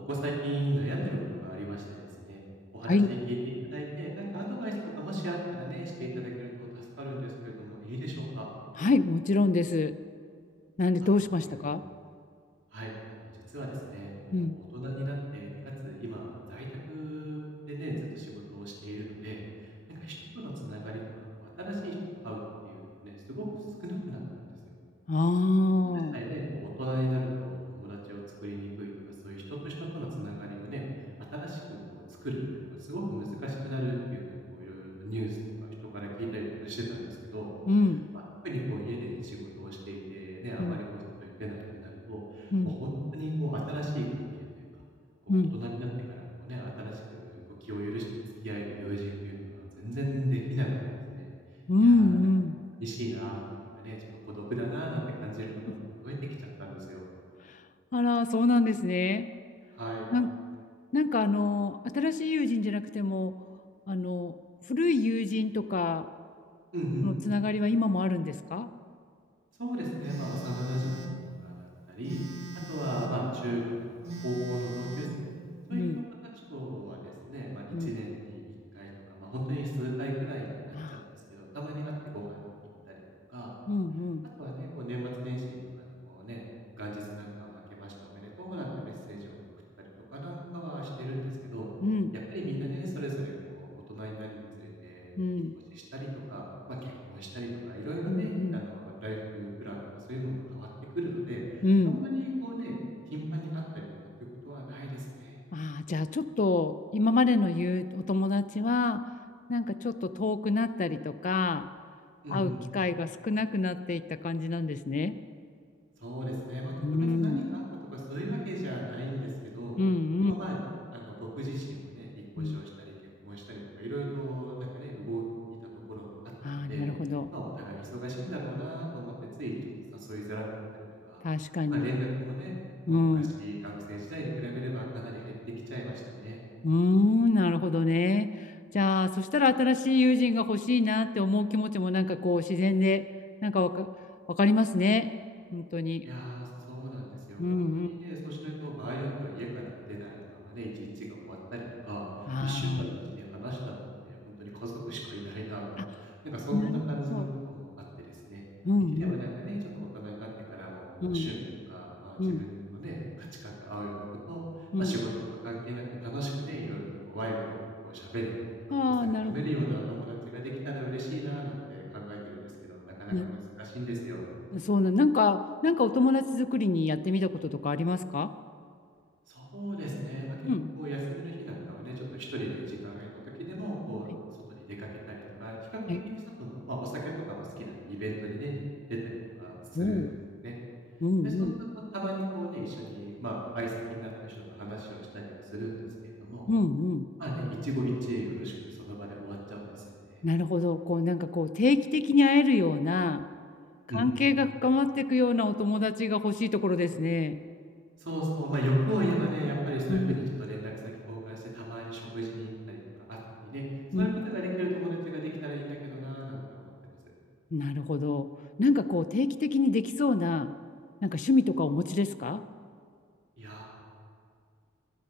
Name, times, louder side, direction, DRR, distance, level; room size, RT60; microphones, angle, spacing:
voice 1, 0.0-2.4 2.7-3.4 3.6-8.5 11.0-11.1 11.4-11.7 12.7-21.0 21.4-21.9 22.2-23.5 23.8-24.5 25.5-30.8 31.3-37.5 38.4-44.3 44.6-44.7 45.3-48.0 48.4-51.3 51.8-52.2 52.8-54.0 54.3-57.0 59.7-60.1 66.7-67.1 69.6-72.2 72.7-73.7 74.2-75.3 75.7-75.8 76.5-82.4 82.9-83.0 83.3-83.5 84.4-85.6 86.1-86.4 86.8-89.4 90.1-91.7 92.3-95.1 95.7-96.4 96.7-99.8 100.1-100.7 100.9-102.7 103.1-103.9 104.4-105.4 112.2-112.6 116.0-117.6 117.9-119.8 120.2-120.6 120.9-122.1 122.3-122.9 123.2-125.2 125.9-126.1 126.5-126.8 127.3-129.1 129.4-129.5 129.9-130.4 131.0-131.2 131.7-132.5 132.9-136.4 146.0-155.6 156.0-157.7 158.0-158.4 159.0-167.5 167.8-168.3 169.2-174.2 179.3-180.4 180.7-183.1 183.4-184.1 184.5-185.6 186.0-188.6 188.9-189.0 189.4-190.1 190.4-190.5 191.2-191.5 191.9-196.4 197.2-199.8 200.1-200.2 203.9-204.0 208.0-212.8 213.1-213.6 214.0-216.9 223.4-223.6, equal, 65° right, -3 dB, 3.2 m, -36 dB
voice 2, 8.8-9.9 10.8-11.8 14.3-14.6 25.1-26.2 37.7-38.0 40.6-40.8 42.5-42.7 45.3-45.5 51.7-52.6 57.9-59.3 60.1-60.3 60.9-63.3 63.9-64.3 64.7-66.0 67.0-68.7 75.7-76.0 77.7-77.9 80.8-81.0 83.7-84.2 91.8-92.1 95.2-95.5 98.1-98.6 101.6-101.9 105.5-109.0 109.5-111.6 112.3-115.1 116.8-117.4 119.8-120.3 122.4-122.6 126.4-127.3 131.2-131.9 132.9-133.3 136.6-143.1 143.4-143.9 144.3-145.1 145.5-146.0 147.4-147.9 152.3-152.9 156.5-156.8 157.1-157.3 158.6-159.2 161.0-161.3 162.2-162.4 164.7-164.9 168.7-169.3 173.1-173.3 174.5-178.3 180.4-180.7 185.9-186.0 189.7-190.1 191.0-191.5 196.5-197.1 200.2-203.2 203.9-207.4 209.9-210.2 213.9-214.1 217.5-218.3 218.6-220.5 221.0-222.4, left 3 dB, 40° left, 12 dB, 0.4 m, -26 dB
Telephone, 70.0-71.2 72.0-73.2 74.0-75.2, right 3 dB, 35° right, 1.7 m, -41 dB
22.5 x 11.0 x 5.6 m, 2.2 s
head